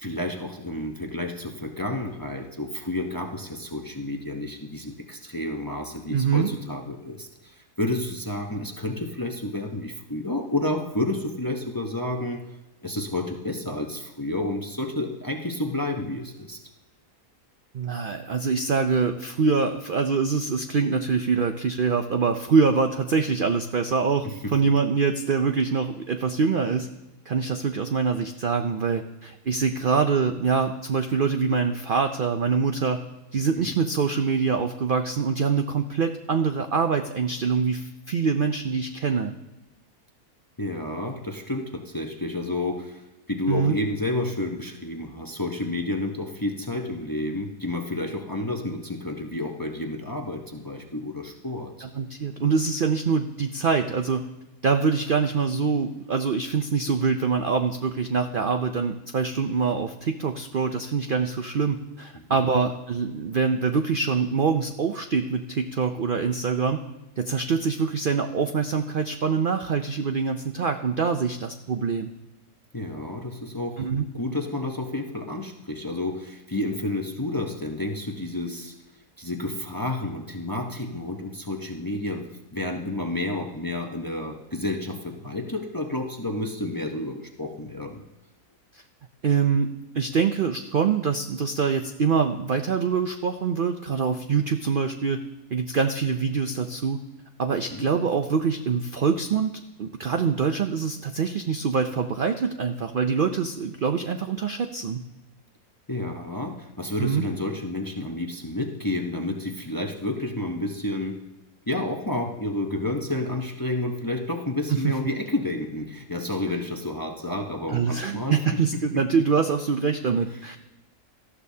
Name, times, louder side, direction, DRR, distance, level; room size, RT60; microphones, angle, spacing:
voice 1, 0.0-12.4 12.8-16.6 24.2-24.6 33.6-33.7 40.6-43.0 43.3-51.7 62.1-62.5 72.7-73.9 74.1-78.7 79.2-88.0 97.7-97.9 105.9-111.2 111.7-119.1, left 1 dB, 20° left, 3 dB, 0.6 m, -30 dB
voice 2, 6.1-6.5 17.7-26.9 27.3-33.0 33.3-39.3 43.5-43.8 51.8-54.2 54.6-66.8 67.2-72.1 73.8-74.0 88.7-88.8 89.2-89.7 89.9-95.2 95.5-97.0 97.4-105.0 107.0-107.3 114.7-114.9 117.7-120.6, right 5 dB, 70° right, 6 dB, 0.5 m, -24 dB
18.5 x 13.5 x 2.8 m, 0.99 s
omnidirectional pair, 1.7 m